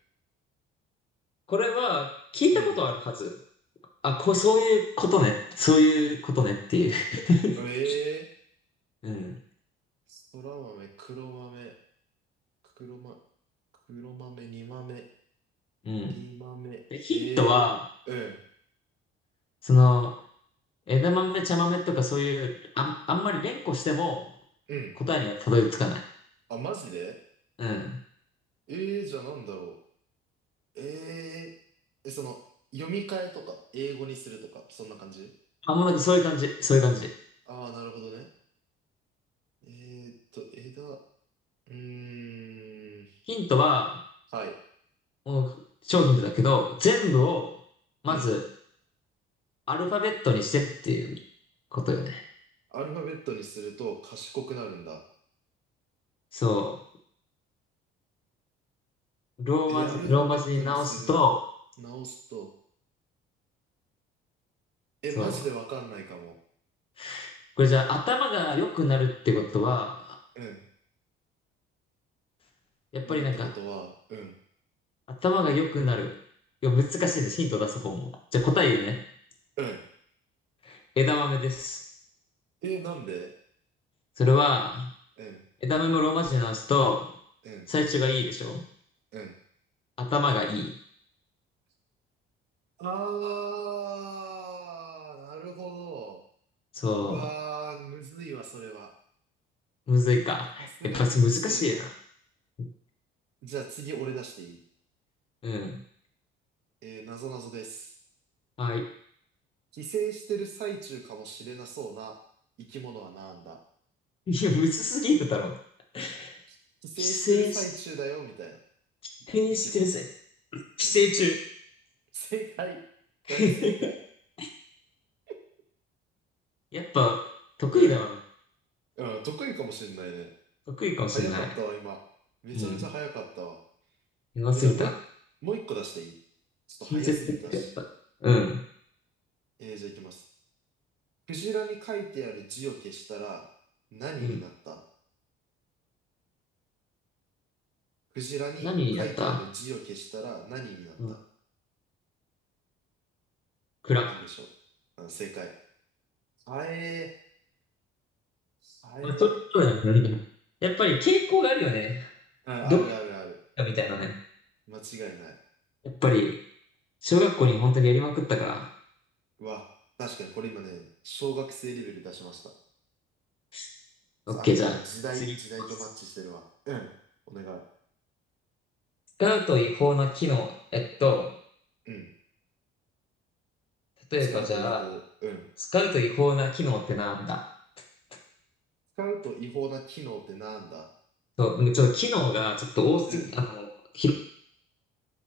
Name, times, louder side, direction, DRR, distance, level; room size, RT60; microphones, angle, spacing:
voice 1, 1.5-2.1 2.3-3.3 4.0-7.6 9.0-9.3 15.8-16.1 16.9-17.8 19.6-20.1 20.9-24.3 25.1-26.0 27.6-28.0 35.6-37.1 43.3-44.0 45.3-45.6 45.8-47.5 48.0-48.4 49.7-51.2 51.7-52.2 56.3-56.8 59.4-61.4 65.2-65.3 67.0-67.3 67.6-70.2 72.9-73.5 75.2-76.1 76.6-79.0 80.7-81.8 84.2-84.9 85.6-87.0 87.7-88.6 90.0-90.7 96.7-97.3 99.9-101.9 105.4-105.8 108.6-108.8 114.3-115.5 115.9-116.3 117.0-117.6 119.3-120.0 120.8-121.4 123.3-123.7 124.4-124.5 126.7-127.2 127.6-128.1 130.8-131.4 132.5-132.8 134.4-134.9 136.9-137.2 137.5-137.6 138.2-138.6 144.2-144.4 148.6-149.4 151.0-151.1 153.8-154.1 159.0-160.2 160.6-162.1 162.6-162.8 163.6-164.1 166.0-166.4 167.0-168.7 173.5-173.7 174.3-174.7 179.2-181.3 184.1-184.8 185.7-187.4 191.4-193.7 193.9-194.1, left 3 dB, 25° left, 4 dB, 0.4 m, -25 dB
voice 2, 7.6-8.3 10.1-11.7 12.8-13.1 13.9-15.0 16.1-16.8 17.1-17.7 18.1-18.4 24.7-25.0 26.5-27.1 28.7-29.8 30.7-31.5 32.0-32.4 32.7-35.3 37.5-38.3 39.6-41.0 41.7-43.2 44.3-44.5 48.1-48.3 52.7-55.0 59.7-61.1 61.8-62.5 65.0-66.4 70.3-70.6 73.0-73.3 73.5-74.3 79.6-79.8 82.6-83.3 85.2-85.4 87.4-87.7 89.1-89.3 92.8-96.2 97.0-98.9 100.6-101.8 103.4-104.6 106.8-107.9 109.7-112.2 112.6-113.6 116.5-116.6 116.8-118.6 119.6-119.9 120.8-121.0 122.1-122.8 123.3-124.0 127.7-128.0 129.0-130.3 131.1-132.0 132.4-133.6 134.6-134.9 135.4-136.1 136.7-137.7 139.6-140.2 141.3-143.4 143.9-144.8 148.1-151.2 154.1-154.5 155.0-155.5 156.5-157.1 158.6-159.3 162.4-163.4 164.7-165.3 169.4-169.6 170.0-172.4 174.3-176.9 177.3-177.6 181.9-182.1 184.3-185.4 189.0-190.9 193.1-193.3, right 7 dB, 55° right, 3 dB, 0.7 m, -37 dB
3.6 x 2.8 x 4.0 m, 0.62 s
cardioid pair, 155°, 20 cm